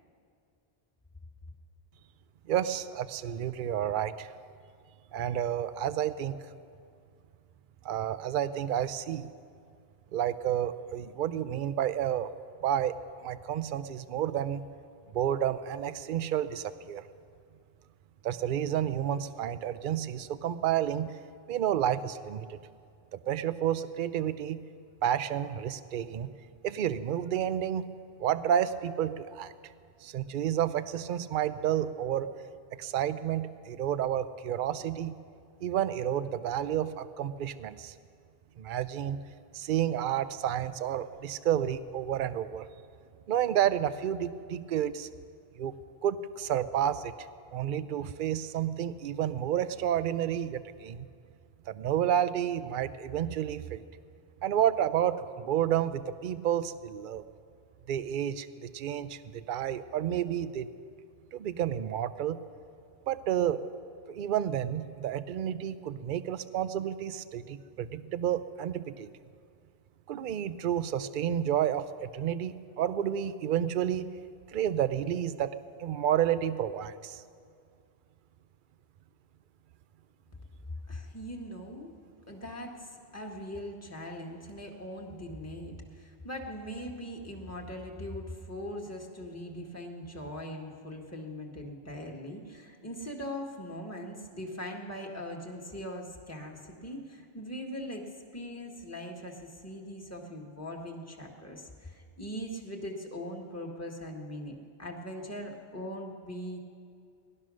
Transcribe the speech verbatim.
Yes, absolutely, you're right. And uh, as I think, uh, as I think, I see, like, uh, what do you mean by uh, by my concerns is more than boredom and existential disappear. That's the reason humans find urgency so compelling. We know life is limited. The pressure forces creativity, passion, risk taking. If you remove the ending, what drives people to act? Centuries of existence might dull our excitement, erode our curiosity, even erode the value of accomplishments. Imagine seeing art, science, or discovery over and over, knowing that in a few de- decades you could surpass it, only to face something even more extraordinary yet again. The novelty might eventually fade. And what about boredom with the peoples we love? They age, they change, they die, or maybe they to become immortal. But uh, even then, the eternity could make responsibilities static, predictable, and repetitive. Could we true sustain joy of eternity, or would we eventually crave the release that immorality provides? You know, that's a real challenge, and I won't deny it. But maybe immortality would force us to redefine joy and fulfillment entirely. Instead of moments defined by urgency or scarcity, we will experience life as a series of evolving chapters, each with its own purpose and meaning. Adventure won't be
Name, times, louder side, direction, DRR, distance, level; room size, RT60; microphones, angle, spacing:
voice 1, 2.5-4.3 5.1-6.4 7.8-9.3 10.1-12.3 12.6-13.0 13.2-14.6 15.1-17.0 18.2-21.1 21.5-22.6 23.1-24.6 25.0-26.3 26.6-27.8 28.2-29.5 30.0-32.3 32.8-35.2 35.6-37.9 38.6-39.2 39.5-42.7 43.3-45.1 45.6-45.7 46.0-47.1 47.5-51.1 51.7-53.8 54.4-57.2 57.9-60.7 61.3-62.4 63.1-63.6 64.1-69.1 70.1-74.1 74.5-75.5 75.8-77.2, right 10 dB, 60° right, 14 dB, 0.7 m, -30 dB
voice 2, 80.9-81.9 82.3-98.0 98.3-106.6, equal, 15° left, 0 dB, 1.5 m, -41 dB
18.5 x 12.0 x 6.2 m, 2.3 s
omnidirectional pair, 1.0 m